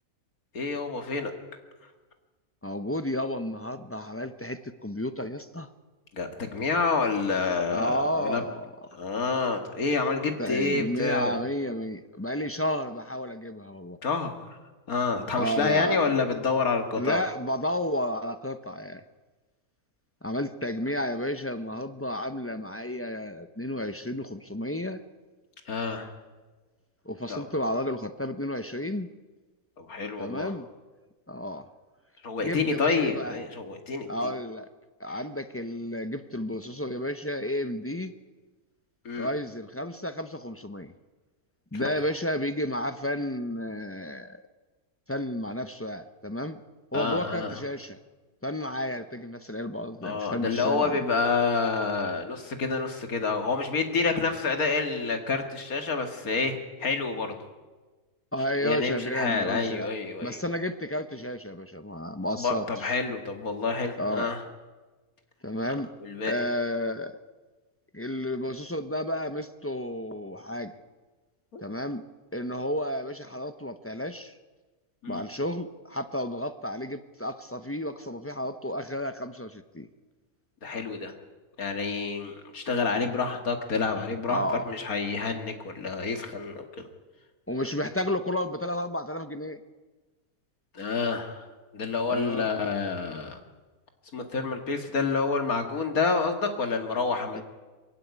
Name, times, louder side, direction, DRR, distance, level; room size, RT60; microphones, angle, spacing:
voice 1, 0.5-1.3 6.1-8.4 8.9-11.4 14.0-14.5 14.9-17.2 25.7-26.1 27.3-27.5 29.8-30.5 32.2-34.3 35.1-35.2 39.0-39.3 41.7-41.9 46.9-47.6 50.0-57.4 58.6-60.4 62.4-64.4 65.6-65.7 66.0-66.3 71.5-71.6 75.0-75.2 80.6-81.1 81.6-86.9 90.7-91.5 91.7-93.4 94.1-97.4, left 4 dB, 70° left, 6 dB, 2.5 m, -28 dB
voice 2, 2.6-5.7 7.7-8.7 10.4-14.0 15.4-16.0 17.0-19.0 20.2-25.0 27.0-29.1 30.2-30.7 31.3-31.6 32.4-33.3 34.1-34.7 35.0-38.1 39.2-40.9 41.7-44.4 45.1-46.6 46.9-48.0 48.4-51.0 58.3-59.9 60.2-63.0 64.0-64.3 65.4-65.9 66.3-67.2 67.9-70.7 71.6-72.0 72.3-74.4 75.1-79.9 84.3-84.7 87.5-89.6 92.1-92.5 97.3-97.4, left 1 dB, 15° left, 10 dB, 0.5 m, -32 dB
22.0 x 16.0 x 9.7 m, 1.3 s
omnidirectional pair, 1.6 m